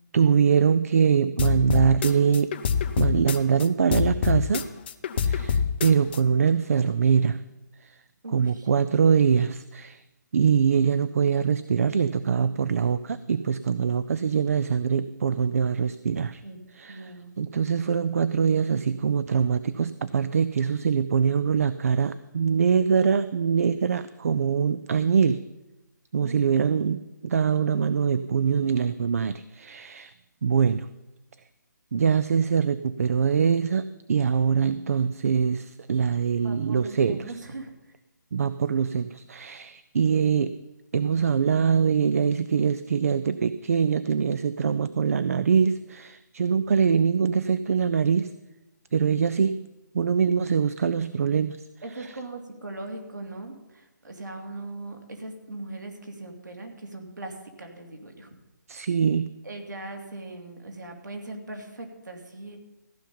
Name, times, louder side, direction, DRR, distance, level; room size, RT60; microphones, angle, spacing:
voice 1, 0.1-2.5 3.0-4.7 5.2-7.4 7.8-7.9 8.3-10.0 10.3-16.4 16.8-17.1 17.4-25.4 26.1-30.1 30.4-30.9 31.9-37.2 38.3-40.5 40.9-48.3 48.9-49.6 49.9-51.6 52.0-52.1 58.7-59.3, right 6 dB, 50° right, 14 dB, 0.4 m, -23 dB
sound 1, 1.4-3.7 3.9-6.2, left 6 dB, 35° left, 0.6 m, -25 dB
voice 2, 8.2-8.7 16.4-16.6 16.9-17.3 26.2-26.4 36.4-37.7 51.8-58.3 59.4-62.6, right 2 dB, 70° right, 3 dB, 2.5 m, -39 dB
14.5 x 5.6 x 8.8 m, 1.0 s
figure-of-eight pair, 140°, 10 cm